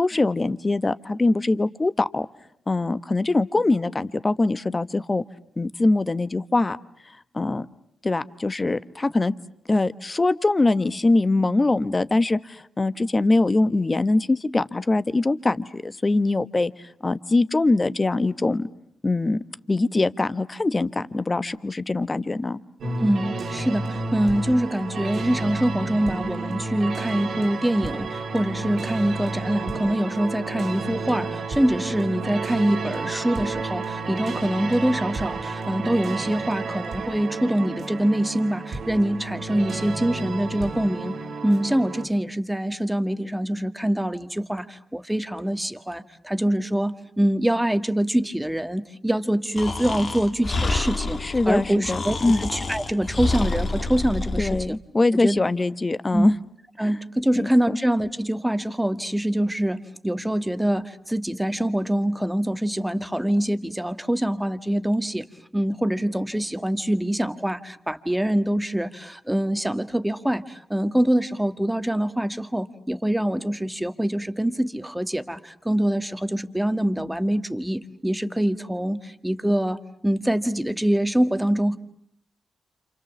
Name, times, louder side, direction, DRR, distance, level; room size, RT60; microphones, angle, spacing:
voice 1, 0.0-2.3 2.7-5.2 5.6-6.8 7.3-7.7 8.0-9.3 9.7-18.7 19.0-22.6 51.2-52.5 54.4-56.4 56.8-57.0 57.3-57.5, left 2 dB, 30° left, 13 dB, 1.3 m, -23 dB
sound 1, 22.8-42.1, right 3 dB, 75° right, 2.5 m, -31 dB
voice 2, 23.0-41.2 41.4-51.2 51.5-54.8 55.2-55.4 56.1-56.3 56.8-65.3 65.5-79.8 80.0-81.8, right 1 dB, 10° right, 10 dB, 1.8 m, -24 dB
Breathing, 49.6-54.7, left 3 dB, 55° left, 2.3 m, -28 dB
29.0 x 27.5 x 7.3 m, 0.69 s
cardioid pair, 60°, 0 cm